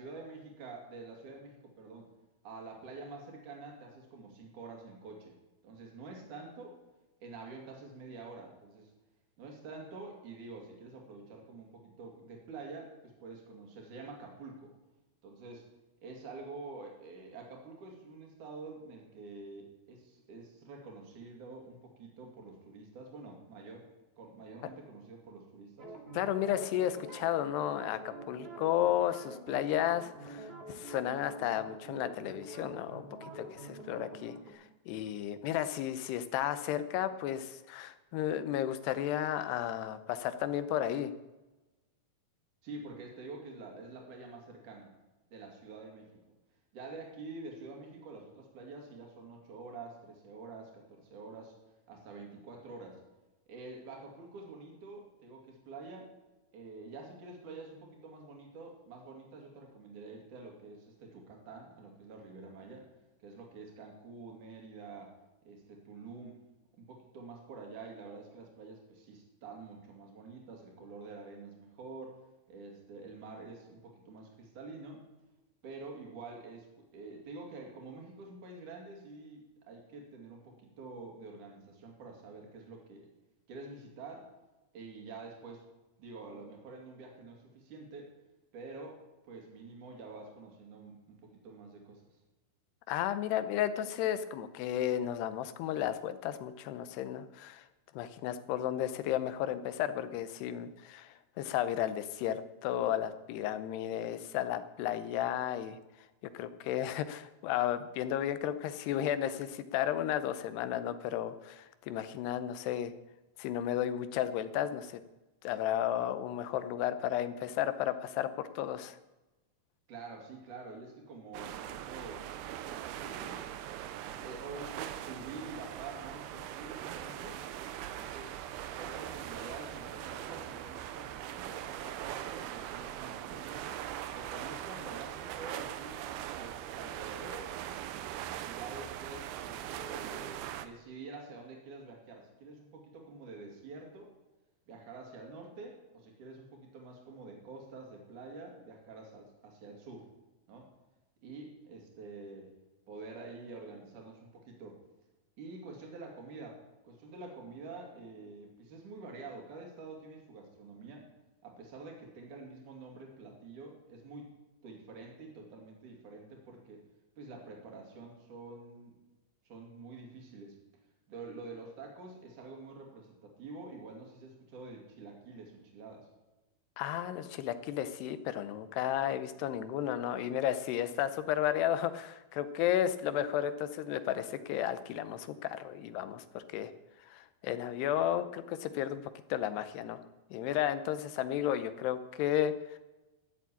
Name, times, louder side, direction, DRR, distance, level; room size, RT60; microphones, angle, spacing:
voice 1, 0.0-2.1 2.4-5.4 5.6-6.8 7.2-8.9 9.4-14.7 15.2-15.7 16.0-23.9 24.2-25.9 42.6-44.9 45.3-46.2 46.7-51.6 51.9-53.0 53.5-56.1 56.5-62.9 63.2-65.2 65.5-66.4 66.8-72.2 72.5-75.0 75.6-83.1 83.5-84.3 84.7-85.7 86.0-88.1 88.5-89.0 89.2-92.2 119.9-122.3 122.6-123.5 124.0-127.4 127.8-128.4 128.8-133.8 134.1-137.6 138.5-144.1 144.7-150.1 150.5-150.7 151.2-152.5 152.9-154.8 155.4-161.1 161.4-164.3 164.6-166.8 167.2-168.9 169.5-170.6 171.1-176.1, right 3 dB, 55° right, 1 dB, 3.6 m, -47 dB
sound 1, 25.8-34.5, right 2 dB, 25° right, 1.4 m, -47 dB
voice 2, 26.1-33.0 33.4-41.1 92.9-97.6 97.9-105.8 106.3-112.9 113.4-115.0 115.4-119.0 176.8-186.7 187.1-189.0 189.3-190.0 190.3-192.8, left 11 dB, 85° left, 12 dB, 2.9 m, -33 dB
Hollow Wharf, 121.3-140.7, right 12 dB, 80° right, 2.6 m, -41 dB
13.5 x 7.4 x 8.5 m, 1.1 s
omnidirectional pair, 4.7 m